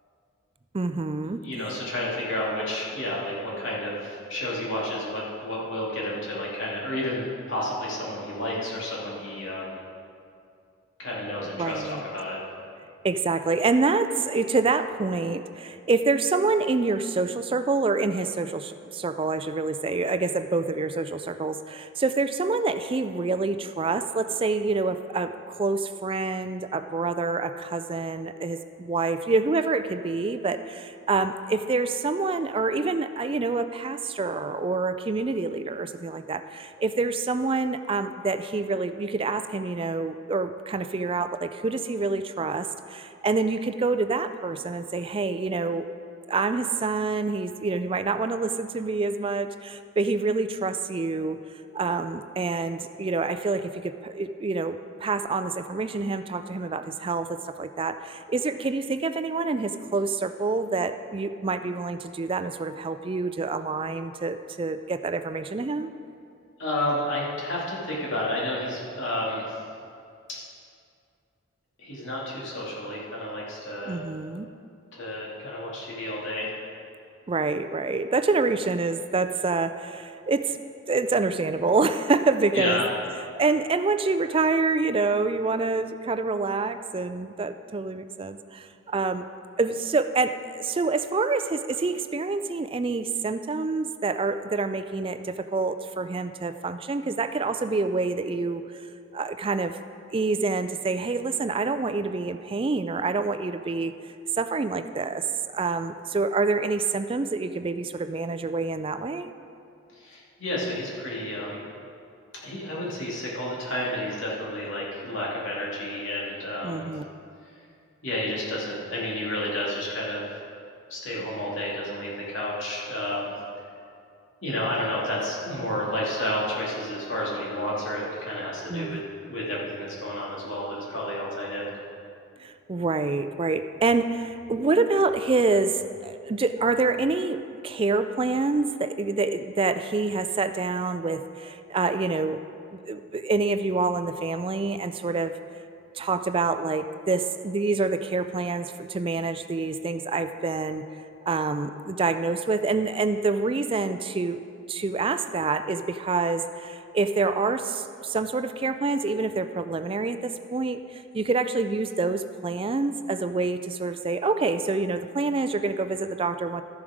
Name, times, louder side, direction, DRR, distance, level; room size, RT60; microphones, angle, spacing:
voice 1, 0.7-1.7 11.6-12.0 13.0-45.9 46.3-51.4 51.7-65.9 73.9-74.5 77.3-80.6 80.9-82.8 83.4-89.2 89.6-98.8 99.1-99.8 100.1-103.9 104.3-105.2 105.5-109.3 116.6-117.0 128.7-129.0 132.4-142.4 142.7-145.3 145.9-150.8 151.3-154.4 154.7-166.6, right 3 dB, 25° right, 10 dB, 0.3 m, -27 dB
voice 2, 1.4-9.8 11.0-12.4 66.6-69.6 70.3-70.4 71.8-74.0 74.9-76.5 82.5-82.9 110.0-111.7 112.4-116.9 118.0-120.2 120.9-123.3 124.4-129.0 129.3-131.7, left 1 dB, 70° left, -5 dB, 2.6 m, -31 dB
13.5 x 7.2 x 5.0 m, 2.4 s
head